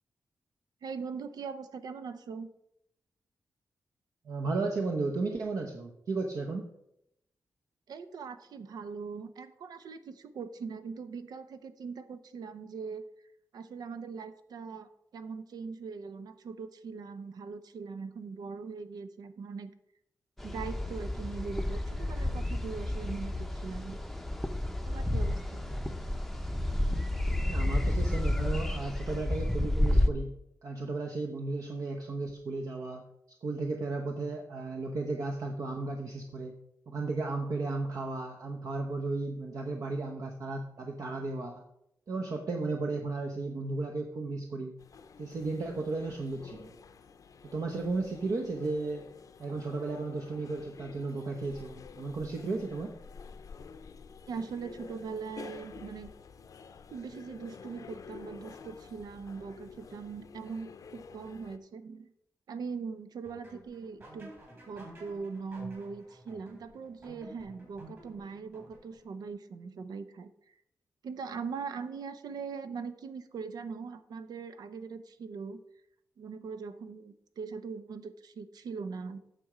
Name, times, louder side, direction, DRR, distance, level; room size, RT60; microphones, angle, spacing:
voice 1, 0.8-2.5 7.9-13.0 13.5-19.7 20.4-24.0 24.8-25.7 54.3-56.1 56.9-62.1 62.5-64.3 64.7-70.5 71.0-75.6 76.2-79.2, right 5 dB, 85° right, 11 dB, 0.7 m, -41 dB
voice 2, 4.2-6.7 27.4-30.3 30.6-33.0 33.4-36.5 36.9-41.6 42.1-44.7 45.2-46.8 47.5-49.0 49.4-53.0, right 3 dB, 60° right, 2 dB, 1.0 m, -34 dB
sound 1, 20.4-30.1, left 1 dB, 5° left, 0.7 m, -30 dB
sound 2, 44.8-61.6, left 5 dB, 60° left, 0.6 m, -50 dB
sound 3, 63.3-69.2, right 1 dB, 40° right, 4.5 m, -52 dB
9.3 x 6.8 x 4.9 m, 0.80 s
wide cardioid pair, 130°, 7 cm